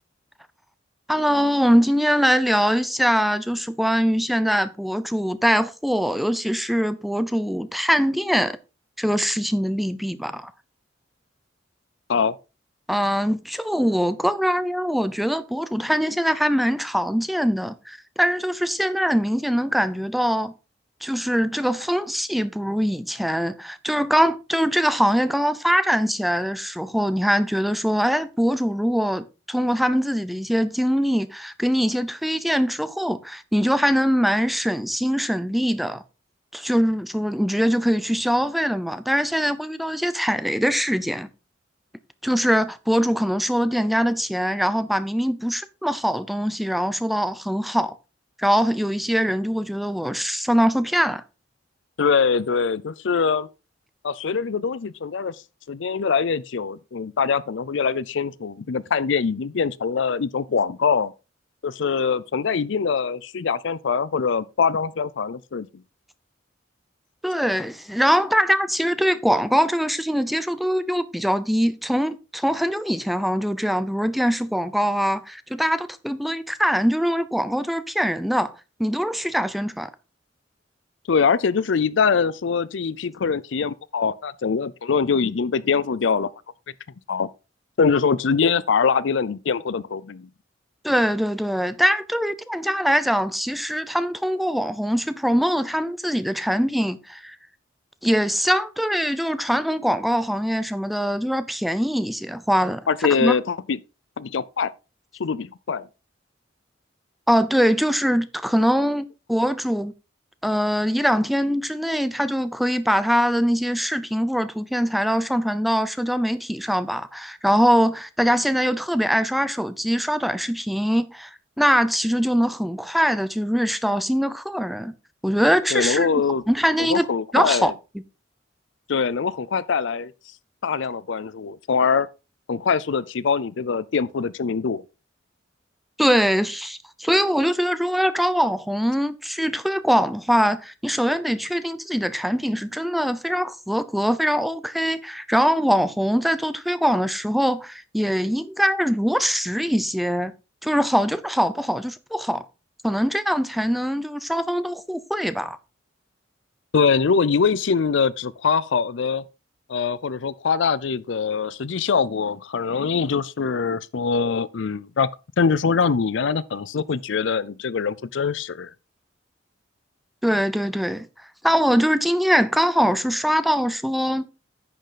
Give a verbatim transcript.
Hello，我们今天来聊一下，就是关于现在博主带货，尤其是博主探店这个事情的利弊吧。好，嗯，就我个人而言，我觉得博主探店现在还蛮常见的，但是就是现在很明显能感觉到，就是这个风气不如以前，就是刚就是这个行业刚刚发展起来的时候，你还觉得说，哎，博主如果通过他们自己的一些经历，给你一些推荐之后，你就还能蛮省心省力的，就是说你直接就可以去消费了嘛。但是现在会遇到一些踩雷的事件。就是博主可能收了店家的钱，然后把明明不是那么好的东西，然后说到很好，然后有一些人就会觉得我上当受骗了。对对，就是，呃，随着这个东西存在的时时间越来越久，嗯，大家可能会越来越清楚，这个探店已经变成了一种广告，就是存在一定的虚假宣传或者夸张宣传的事情。对，然后大家其实对广告这个事情的接受度又比较低，从从很久以前好像就这样，比如说电视广告啊，就大家都特别不乐意看，就认为广告就是骗人的，你都是虚假宣传。对，而且就是一旦说这一批客人体验不好，那整个评论就已经被颠覆掉了，然后被吐槽，甚至说直接反而拉低了你店铺的口碑。对对对，但是对于店家来讲，其实他们通过网红去 promote 他们自己的产品，也相对就是传统广告行业什么的，就要便宜一些花的。而且它比它比较快，速度比较快。哦，对，就是可能博主，呃，一两天之内，他就可以把他的那些视频或者图片材料上传到社交媒体上吧。然后大家现在又特别爱刷手机、刷短视频，那其实就能很快的去 reach 到新的客人。我觉得这对，能是够能探店一个比能够很较快，好。对，能够很快带来大量的关注，从而很快速的提高你这个店铺的知名度。对，所以我就觉得，如果要找网红去推广的话，你首先得确定自己的产品是真的非常合格、非常 OK，然后网红在做推广的时候也应该如实一些，就是好就是好，不好就是不好，可能这样才能就是双方都互惠吧。对，你如果一味性的只夸好的，呃，或者说夸大这个实际效果，很容易就是说，嗯，让甚至说让你原来的粉丝会觉得你这个人不真实。对对对，那我就是今天也刚好是刷到说。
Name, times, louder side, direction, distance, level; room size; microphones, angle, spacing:
voice 1, 1.1-8.6 9.0-10.5 12.9-20.5 21.0-36.0 36.5-41.3 42.2-47.9 48.4-51.2 67.2-79.9 90.8-97.4 98.0-102.9 103.2-103.3 107.3-109.9 110.4-124.9 125.2-126.1 126.5-127.1 127.3-127.7 136.0-150.3 150.6-152.5 152.8-155.6 170.2-171.1 171.4-174.2, equal, ahead, 0.5 m, -22 dB
voice 2, 52.0-53.5 54.0-55.4 55.7-61.1 61.6-65.7 81.1-86.3 87.1-87.3 87.8-90.3 102.9-103.8 104.2-104.7 105.2-105.9 125.7-126.4 126.8-127.7 128.9-130.1 130.6-132.1 132.5-134.8 156.7-159.2 159.7-165.1 165.4-168.7, left 5 dB, 75° left, 0.5 m, -23 dB
10.0 x 6.6 x 3.9 m
head